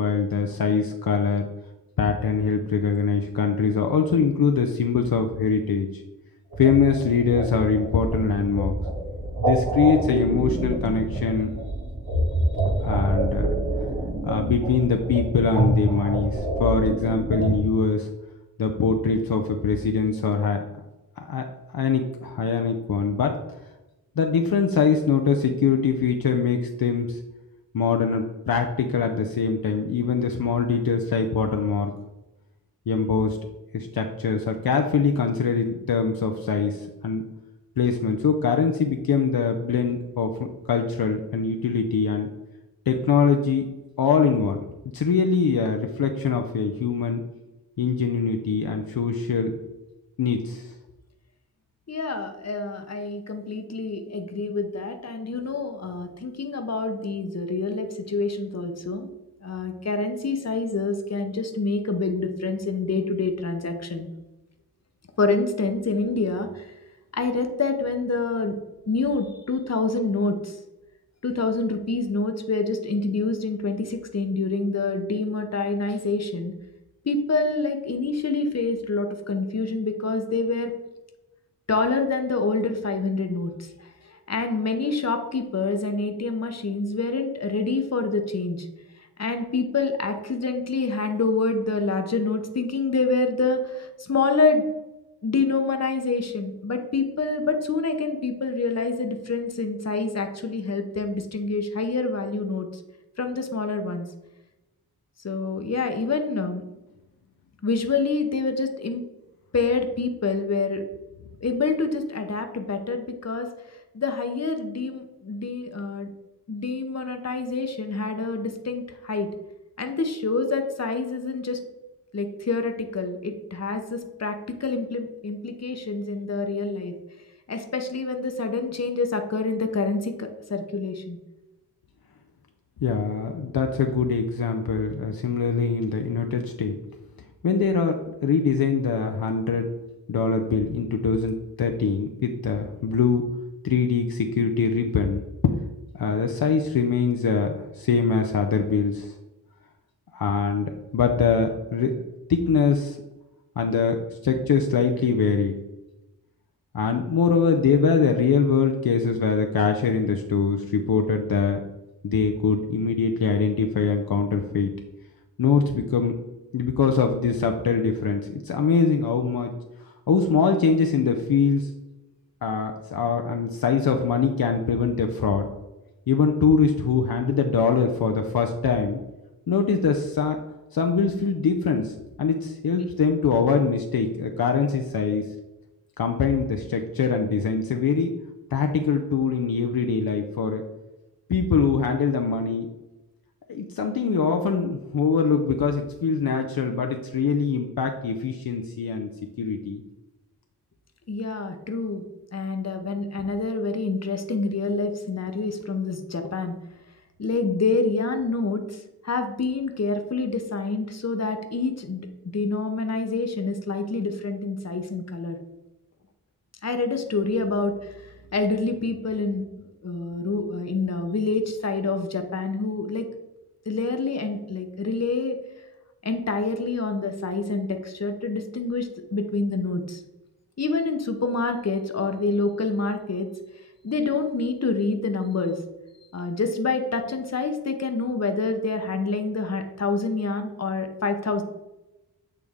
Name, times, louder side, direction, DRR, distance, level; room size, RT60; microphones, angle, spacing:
voice 1, 0.0-1.5 2.0-5.9 6.6-8.8 9.4-11.5 12.8-13.5 14.2-18.1 18.6-20.6 21.2-21.4 21.7-23.3 24.2-27.2 27.7-31.9 32.9-33.4 33.7-37.2 37.8-42.3 42.9-43.7 44.0-44.6 44.9-47.2 47.8-49.5 50.2-50.7 132.8-136.8 137.4-137.9 138.2-139.7 140.1-143.3 143.6-145.6 145.9-149.1 150.1-151.9 152.3-153.0 153.6-155.6 156.7-161.6 162.0-164.7 165.4-166.2 166.5-169.5 169.9-171.7 172.4-175.5 176.1-179.0 179.5-180.4 180.7-185.2 186.0-188.1 188.5-190.6 191.3-192.7 193.5-199.1 199.4-199.8, left 5 dB, 70° left, 4 dB, 0.6 m, -23 dB
sound 1, 6.5-17.6, right 2 dB, 65° right, 1.4 m, -26 dB
voice 2, 51.9-59.1 59.4-64.1 65.2-66.7 67.1-68.5 68.9-70.6 71.2-76.5 77.0-80.7 81.7-88.7 89.2-94.7 95.2-102.7 103.2-104.1 105.2-106.8 107.6-109.0 109.5-110.8 111.4-116.1 116.5-119.3 119.8-121.6 122.1-126.9 127.5-131.2 201.1-202.0 202.3-206.5 207.2-212.1 212.3-215.4 216.6-223.1 223.7-225.7 226.0-230.0 230.6-233.3 233.8-235.6 236.1-241.4, left 3 dB, 45° left, 7 dB, 0.8 m, -27 dB
8.4 x 3.3 x 3.5 m, 1.0 s
cardioid pair, 45°, 37 cm